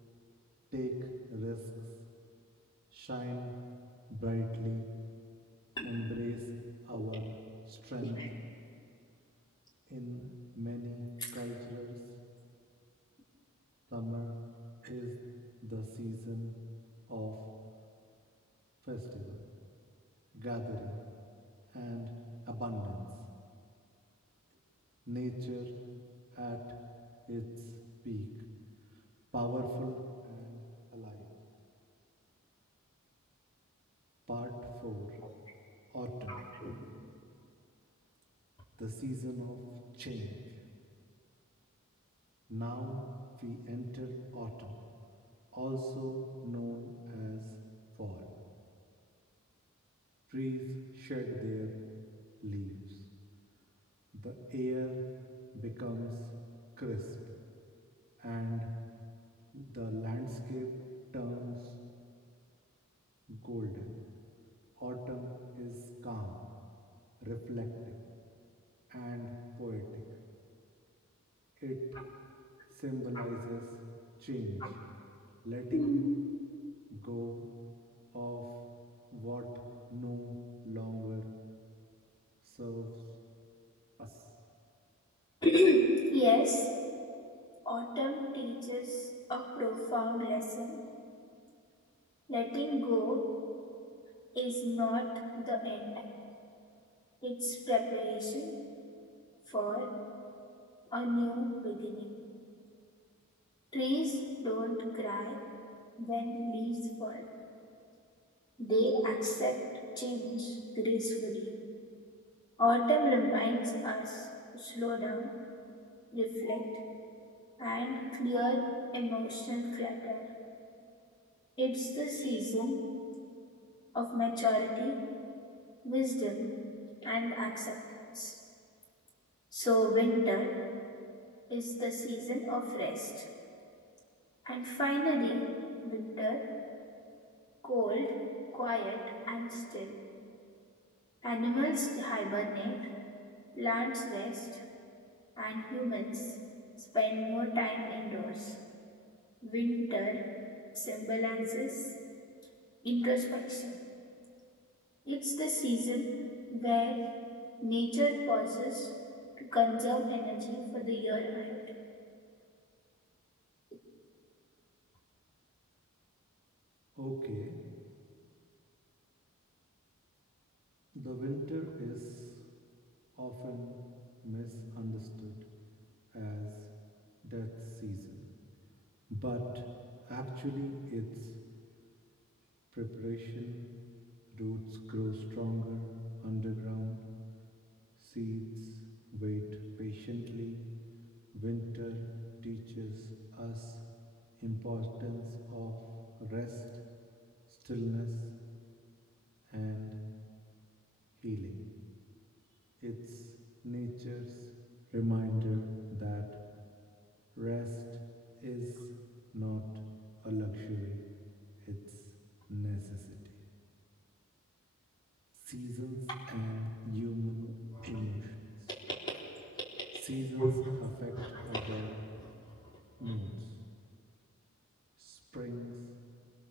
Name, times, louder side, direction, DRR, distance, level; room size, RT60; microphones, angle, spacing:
voice 1, 0.7-1.7 2.9-3.5 4.1-4.9 5.8-6.4 6.8-7.4 7.7-8.2 9.9-10.3 10.5-12.0 13.9-14.4 14.8-15.1 15.6-16.5 17.1-17.4 18.9-19.4 20.3-21.0 21.7-22.1 22.5-23.0 25.1-25.8 26.3-26.6 27.3-27.8 28.0-28.3 29.3-30.6 30.9-31.3 34.3-34.5 34.8-35.1 35.9-36.4 38.8-39.6 40.0-40.4 42.5-43.0 43.4-44.8 45.5-47.5 48.0-48.3 50.3-50.7 50.9-51.8 52.4-53.0 54.1-55.0 55.5-56.2 56.8-57.1 58.2-58.7 59.5-60.7 61.1-61.7 63.3-64.0 64.8-65.3 65.6-65.8 66.0-66.4 67.2-67.9 68.9-69.8 71.6-71.8 72.8-73.7 74.2-74.8 75.4-76.0 76.9-77.4 78.1-78.5 79.1-79.5 79.9-80.3 80.6-81.3 82.5-82.9 84.0-84.2 167.0-167.6 170.9-172.3 173.2-173.8 174.2-175.3 176.1-176.5 177.2-177.5 177.8-178.2 179.1-179.7 180.0-181.3 182.7-183.6 184.3-185.9 186.2-187.0 188.0-188.8 189.1-189.4 189.8-190.6 191.3-192.0 192.4-193.8 194.4-195.8 196.2-196.6 197.6-198.2 199.5-199.9 201.2-201.6 202.8-203.3 203.6-204.4 204.9-206.2 207.4-207.8 208.4-208.8 209.3-209.6 210.2-211.0 211.6-211.8 212.5-213.0 215.5-216.0 216.3-217.6 217.8-218.3 220.0-220.5 220.8-221.1 221.5-222.0 223.0-223.5 225.0-225.7, equal, 45° right, -1 dB, 2.9 m, -39 dB
voice 2, 36.3-36.8 75.7-76.1 85.4-86.7 87.7-90.8 92.3-93.2 94.3-96.0 97.2-98.5 99.5-99.9 100.9-102.1 103.7-105.4 106.0-107.3 108.6-109.6 110.0-111.5 112.6-114.3 114.5-115.3 116.1-116.7 117.6-118.6 118.9-120.2 121.6-122.8 123.9-125.0 125.8-126.5 127.0-127.8 128.1-128.3 129.5-130.5 131.5-133.3 134.5-135.5 135.8-136.5 137.6-138.2 138.5-140.0 141.2-142.8 143.5-144.5 145.4-146.2 146.9-148.5 149.4-150.2 150.7-151.8 152.8-153.8 155.1-156.1 156.5-157.0 157.6-158.9 159.4-161.6 217.8-218.0 220.4-220.6 221.2-221.8, left 1 dB, 20° left, -2 dB, 4.2 m, -32 dB
29.5 x 24.0 x 7.0 m, 2.4 s
head